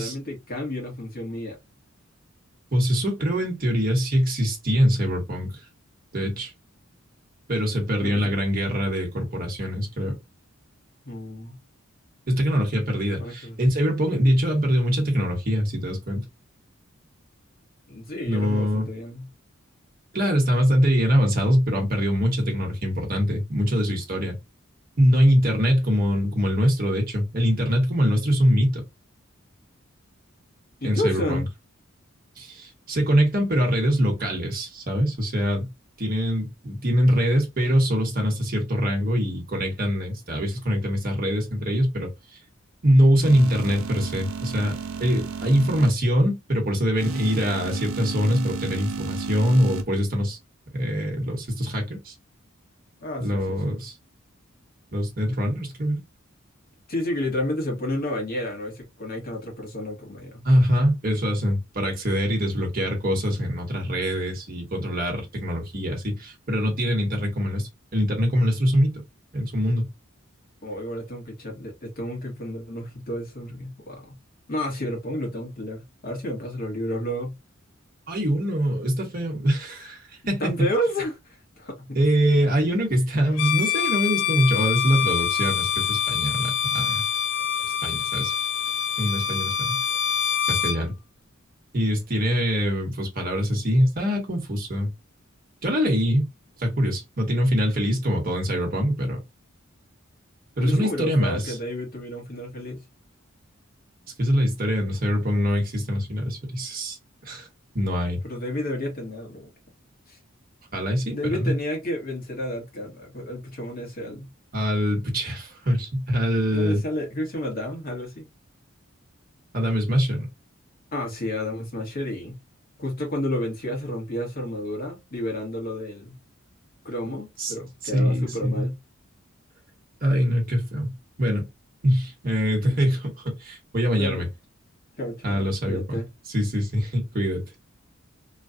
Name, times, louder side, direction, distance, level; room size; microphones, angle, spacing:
voice 1, 0.0-1.6 8.0-8.2 11.0-11.6 13.2-13.6 17.9-19.3 30.8-31.5 53.0-53.8 56.9-60.4 70.6-74.1 74.5-77.3 80.4-82.0 100.6-102.8 108.2-109.5 110.1-110.2 111.0-114.3 116.5-118.3 120.9-122.3 122.8-126.1 126.8-128.8 132.7-132.8 133.9-134.3 135.0-136.1, left 1 dB, 45° left, 1.4 m, -31 dB
voice 2, 2.7-5.5 6.1-6.5 7.5-10.2 12.3-16.2 18.2-18.9 20.1-24.4 25.0-28.8 30.8-31.4 32.4-35.7 36.0-42.1 42.8-50.4 50.7-52.1 53.2-53.9 54.9-56.0 60.4-68.9 69.3-69.9 78.1-80.0 80.3-80.5 81.9-87.0 87.8-88.3 89.0-89.8 90.5-90.9 91.7-94.9 95.6-96.3 96.6-99.2 100.6-101.6 104.2-107.0 107.2-107.5 107.7-108.2 110.7-111.5 114.5-116.8 119.5-120.3 127.4-127.5 127.9-128.7 130.0-131.5 131.8-133.1 133.4-134.2 135.2-136.0 136.3-137.4, equal, 45° right, 1.2 m, -23 dB
sound 1, 43.2-45.9 47.0-49.8, right 5 dB, 75° right, 0.5 m, -33 dB
Bowed string instrument, 83.3-90.8, left 9 dB, 80° left, 0.5 m, -25 dB
3.2 x 2.3 x 2.6 m
head